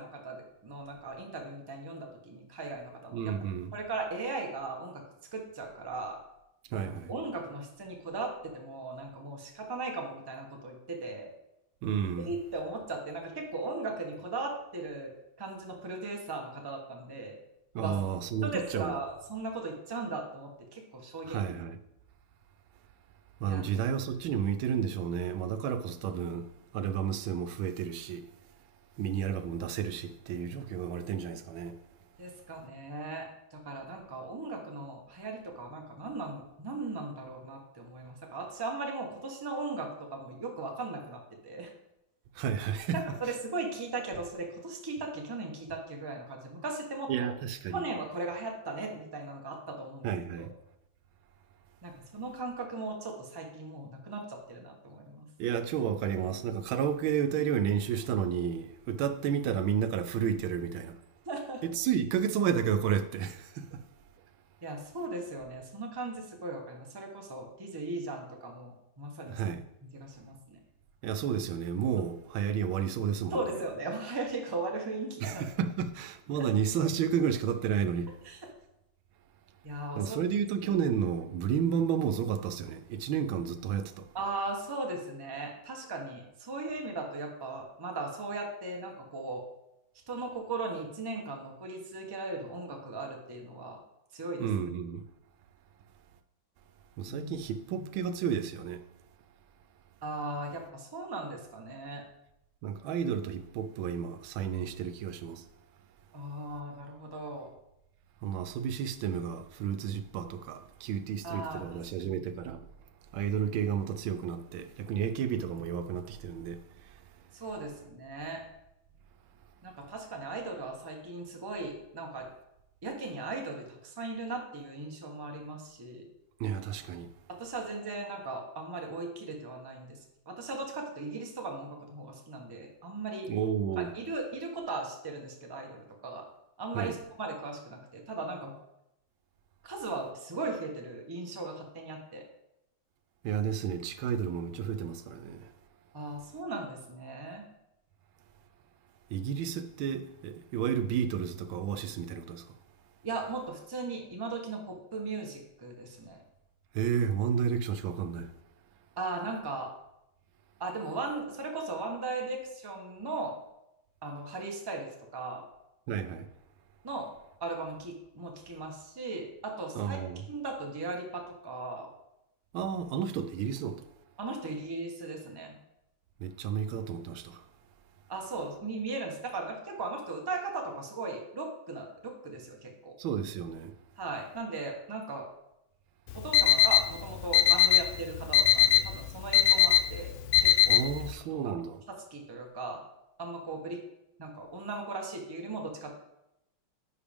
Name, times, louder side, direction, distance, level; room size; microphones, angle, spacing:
voice 1, 0.0-3.3 3.7-5.0 5.3-6.2 6.8-11.3 12.3-15.1 15.4-17.4 17.8-18.0 18.4-21.4 23.5-23.6 32.2-41.7 42.9-47.3 47.7-50.1 50.4-50.5 51.8-55.3 61.3-61.6 64.6-69.4 69.9-70.6 72.6-72.7 73.3-75.4 76.4-76.5 78.2-78.4 79.6-80.2 80.6-80.7 84.1-89.4 90.1-93.8 94.1-94.5 97.1-97.3 97.7-97.9 100.0-102.0 106.1-107.5 111.2-112.2 117.3-118.4 119.6-122.3 122.8-126.0 127.3-130.0 130.3-133.3 133.9-136.2 136.6-138.5 139.6-142.2 145.9-147.5 153.0-156.2 159.0-159.7 160.6-163.3 164.0-165.4 166.8-167.1 167.4-170.0 170.3-171.9 174.2-175.5 178.1-182.9 184.0-185.3 186.1-190.1 190.4-190.9 191.3-191.5 191.9-192.8 193.2-193.8 194.2-196.0, right 3 dB, 20° right, 0.6 m, -38 dB
voice 2, 3.1-3.7 6.7-7.1 11.8-12.3 17.7-18.9 21.2-21.8 23.4-28.3 29.0-31.8 42.4-43.0 47.1-47.8 50.0-50.5 55.4-61.0 61.6-63.8 69.3-69.6 71.0-73.4 75.2-78.1 79.9-84.1 94.4-95.0 97.0-98.8 102.6-105.4 108.2-112.6 113.1-117.0 126.4-127.1 133.3-133.9 136.7-137.0 143.2-145.5 149.1-152.5 156.7-158.3 165.9-166.3 169.7-170.2 172.5-173.8 176.2-177.4 183.0-183.7 190.7-191.8, right 8 dB, 90° right, 1.4 m, -32 dB
Alarm, 186.1-191.1, left 11 dB, 80° left, 0.8 m, -22 dB
10.0 x 4.9 x 3.5 m
omnidirectional pair, 2.1 m